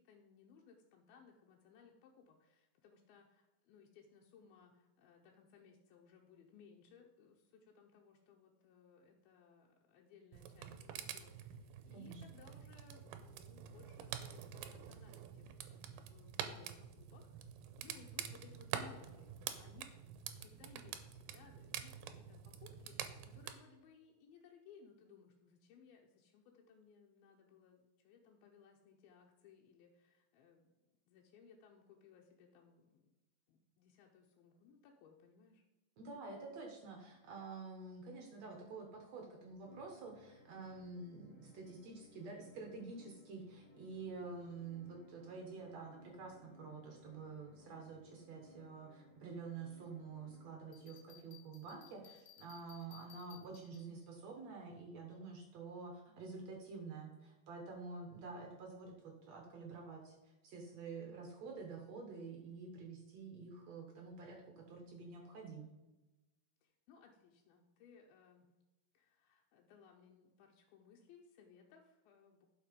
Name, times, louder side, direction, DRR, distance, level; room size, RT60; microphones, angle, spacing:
voice 1, 0.0-17.5 17.8-19.9 20.1-33.0 33.5-35.6 66.6-68.5 68.9-72.5, left 6 dB, 85° left, -1 dB, 2.7 m, -63 dB
sound 1, 10.3-23.5, right 9 dB, 90° right, 2.5 m, -47 dB
voice 2, 11.9-12.2 36.0-65.7, right 4 dB, 60° right, 1 dB, 2.1 m, -49 dB
sound 2, 39.6-51.6, left 2 dB, 40° left, 3.3 m, -63 dB
Bell, 50.7-54.1, left 10 dB, 65° left, 2.5 m, -61 dB
11.5 x 5.8 x 5.2 m, 1.1 s
omnidirectional pair, 4.2 m